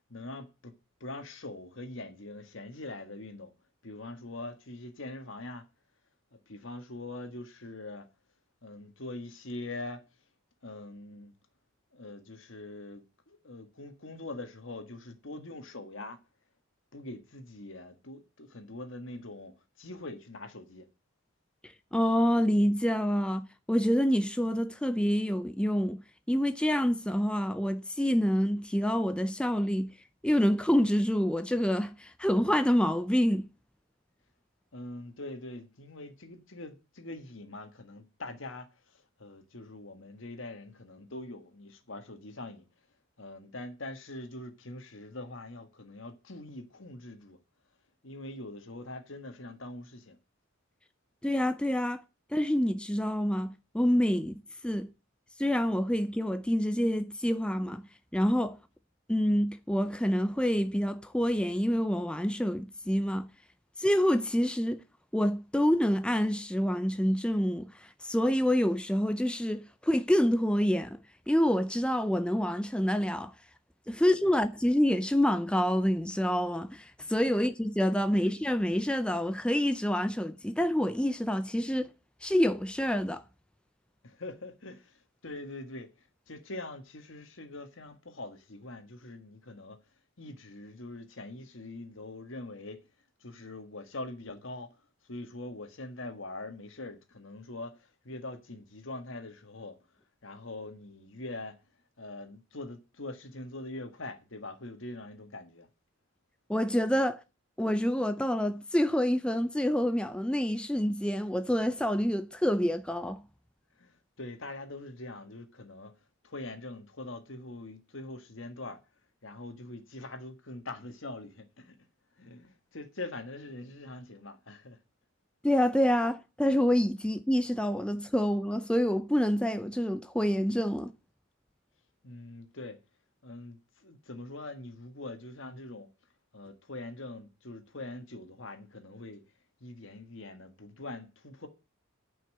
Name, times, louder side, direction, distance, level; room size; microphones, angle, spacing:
voice 1, 0.1-0.7 1.0-3.5 3.8-5.7 6.3-8.1 8.6-10.0 10.6-11.3 11.9-16.2 16.9-20.9 34.7-42.6 43.2-47.4 48.0-50.2 84.0-85.9 86.3-89.8 90.2-92.8 93.2-94.8 95.1-99.8 100.2-101.6 102.0-105.7 113.8-115.9 116.2-118.8 119.2-121.7 122.2-124.8 132.0-132.8 133.2-135.9 136.3-139.2 139.6-141.5, left 2 dB, 65° left, 1.6 m, -43 dB
voice 2, 21.6-26.0 26.3-29.9 30.2-33.5 51.2-52.0 52.3-54.9 55.4-57.8 58.1-58.6 59.1-63.3 63.8-64.8 65.1-71.0 71.3-73.3 73.9-81.9 82.2-83.2 106.5-107.2 107.6-113.2 125.4-130.9, equal, 5° left, 0.5 m, -27 dB
9.8 x 5.7 x 7.6 m
head